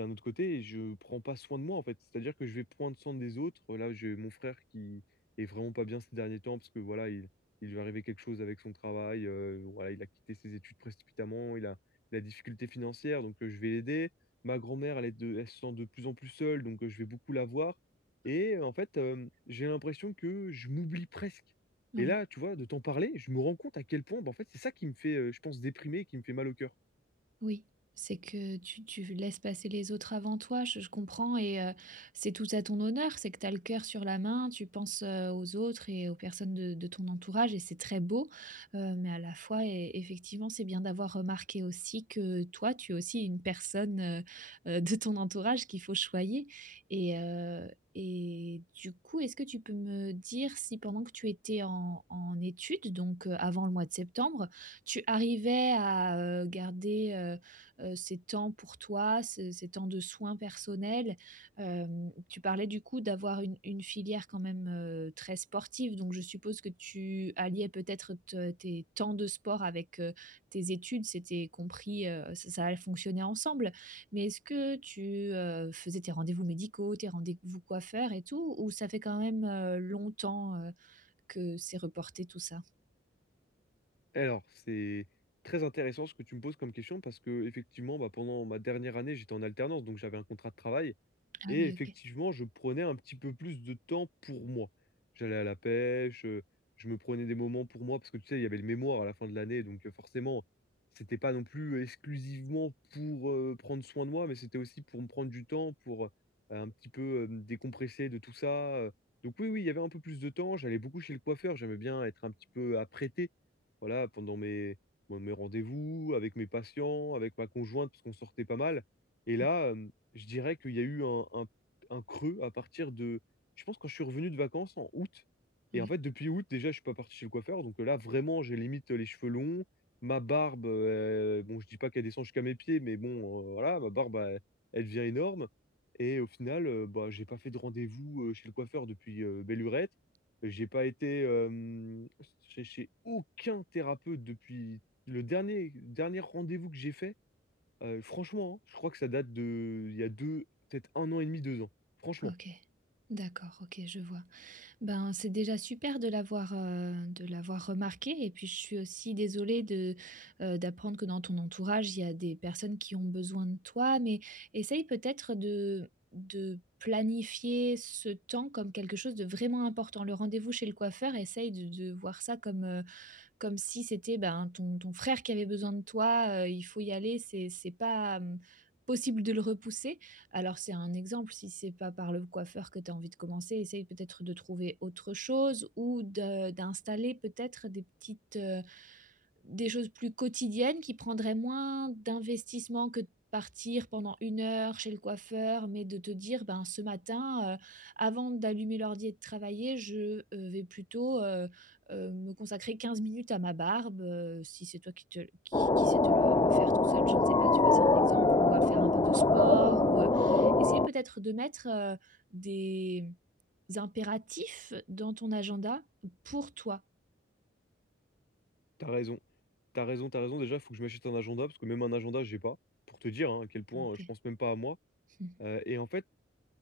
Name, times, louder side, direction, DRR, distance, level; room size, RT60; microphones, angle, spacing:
voice 1, 0.0-5.0 5.4-7.3 7.6-11.8 12.1-14.1 14.4-17.7 18.2-21.4 22.0-26.7 84.1-84.4 84.7-85.0 85.4-90.2 90.6-90.9 91.5-94.7 95.2-96.4 96.8-100.4 101.0-106.1 106.5-108.9 109.2-113.3 113.8-114.7 115.1-118.8 119.3-121.5 121.9-123.2 123.7-125.1 125.7-129.6 130.0-134.4 134.7-135.5 136.0-139.9 140.4-142.1 142.5-144.8 145.1-147.1 147.8-150.4 150.7-151.7 152.0-152.3 218.8-219.2 219.7-222.6 222.9-224.8 225.4-226.1, left 1 dB, 55° left, 6.2 m, -36 dB
voice 2, 28.0-81.0 81.3-82.6 91.4-91.8 125.7-125.9 152.2-152.5 153.1-178.6 178.9-189.1 189.4-193.1 193.3-212.0 212.3-213.2 213.7-216.8 223.8-224.1 225.2-225.4, right 2 dB, 45° right, 5.9 m, -35 dB
sound 1, 205.5-210.9, left 3 dB, 25° left, 0.6 m, -24 dB
open air
head